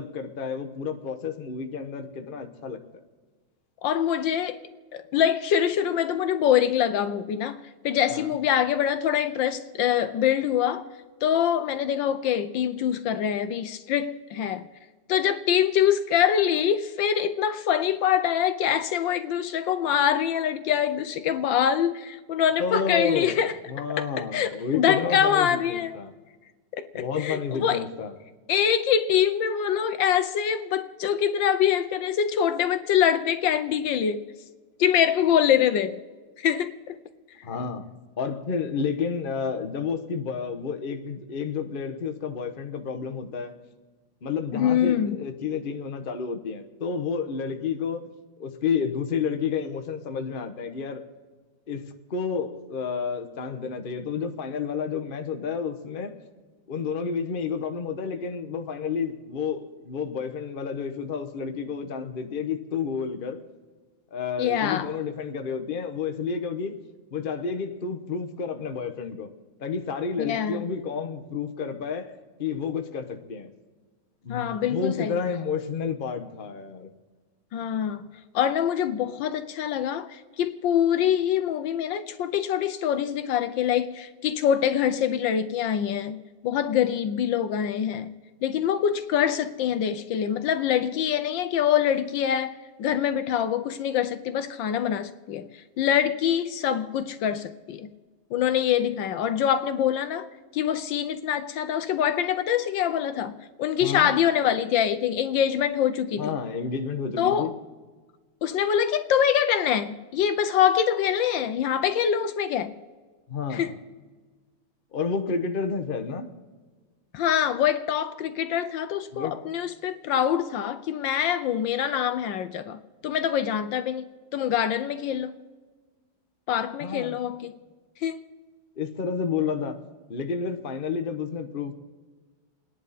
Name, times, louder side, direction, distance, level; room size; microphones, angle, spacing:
voice 1, 0.0-2.8 8.1-8.3 22.6-26.1 26.9-28.1 37.4-43.5 44.2-48.1 48.4-51.1 51.7-56.1 56.7-63.4 64.1-66.8 67.1-69.3 69.6-72.1 72.4-73.5 74.2-76.9 103.8-104.1 106.2-107.5 113.3-113.8 114.9-116.3 119.1-119.4 126.8-127.2 128.8-129.8 130.1-131.7, left 6 dB, 35° left, 0.9 m, -30 dB
voice 2, 3.8-4.6 4.9-10.8 11.2-14.6 15.1-23.9 24.3-26.0 26.7-27.8 28.5-34.2 34.8-36.0 36.4-37.0 44.5-45.2 64.4-64.9 70.2-70.6 74.3-75.1 77.5-78.1 78.3-86.2 86.4-95.5 95.8-97.9 98.3-100.3 100.5-103.3 103.6-106.3 107.2-107.5 108.4-112.7 113.5-113.7 117.1-124.1 124.3-125.3 126.5-127.5 128.0-128.2, left 9 dB, 75° left, 1.4 m, -24 dB
29.5 x 10.5 x 4.2 m
omnidirectional pair, 2.2 m